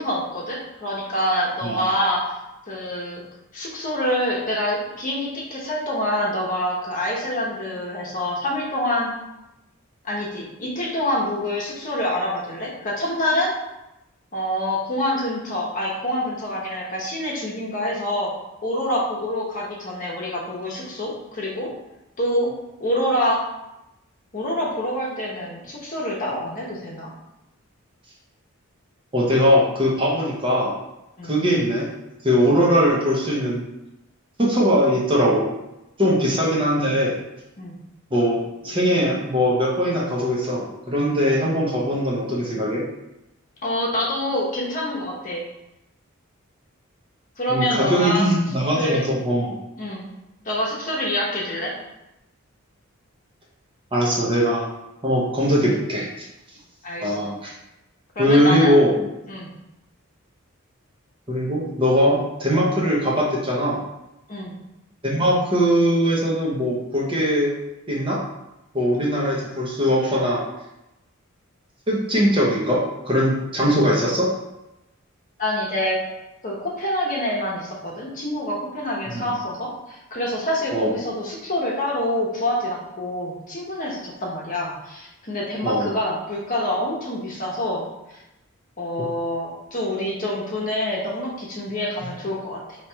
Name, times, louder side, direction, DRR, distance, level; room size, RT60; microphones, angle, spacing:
voice 1, 0.0-2.2 2.7-3.2 3.5-9.1 10.0-13.5 14.3-18.3 18.6-21.7 22.2-22.5 22.8-23.4 24.3-27.1 31.2-31.3 36.0-36.2 37.6-37.7 43.6-45.4 47.4-49.1 49.8-50.0 50.4-51.7 56.8-57.3 58.1-58.8 59.3-59.5 64.3-64.5 75.4-76.0 76.4-88.2 88.8-92.6, left 1 dB, 40° left, -4 dB, 1.0 m, -26 dB
voice 2, 29.1-30.7 31.3-31.9 32.2-33.6 34.4-35.5 36.0-37.1 38.1-42.8 47.5-49.6 53.9-54.7 55.0-56.2 57.0-57.5 58.2-58.9 61.3-63.8 65.0-67.5 67.9-68.2 68.7-70.4 71.9-74.3 79.1-79.3 80.7-80.9 85.6-85.9 89.0-89.1, equal, 25° right, -4 dB, 0.7 m, -20 dB
3.2 x 2.9 x 4.5 m, 0.93 s
head